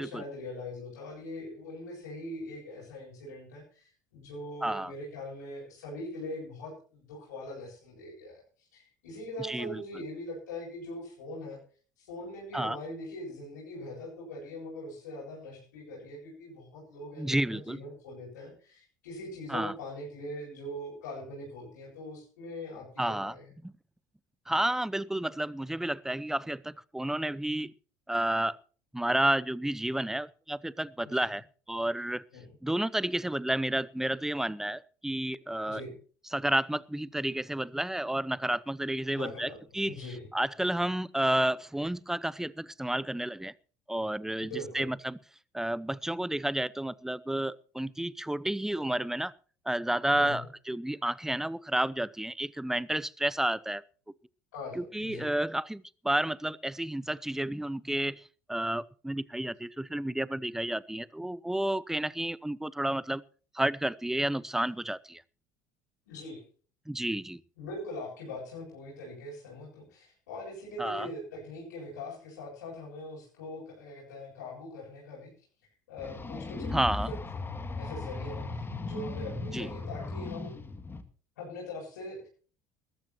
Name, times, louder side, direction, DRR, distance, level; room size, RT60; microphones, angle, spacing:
voice 1, 0.0-11.6 12.0-23.5 31.0-31.3 32.3-32.6 35.6-36.0 39.1-40.3 44.5-44.9 50.1-50.5 54.5-55.4 66.1-66.4 67.6-75.3 75.9-76.7 77.8-80.5 81.4-82.3, left 1 dB, 75° left, -4 dB, 7.9 m, -42 dB
voice 2, 4.6-4.9 9.5-9.8 12.5-12.8 17.2-17.8 19.5-19.7 23.0-23.4 23.6-23.7 24.5-27.7 28.1-28.6 28.9-32.2 32.6-35.8 36.3-40.0 40.3-43.5 43.9-44.5 44.7-45.2 45.5-49.3 49.7-53.8 54.8-58.2 58.5-63.2 63.5-65.2 66.9-67.4 70.8-71.1 76.7-77.1 79.5-79.7, right 1 dB, 5° right, 22 dB, 0.7 m, -31 dB
sound 1, 76.0-81.0, left 3 dB, 25° left, 2.3 m, -37 dB
20.5 x 14.5 x 2.9 m, 0.40 s
hypercardioid pair, 65°, 9 cm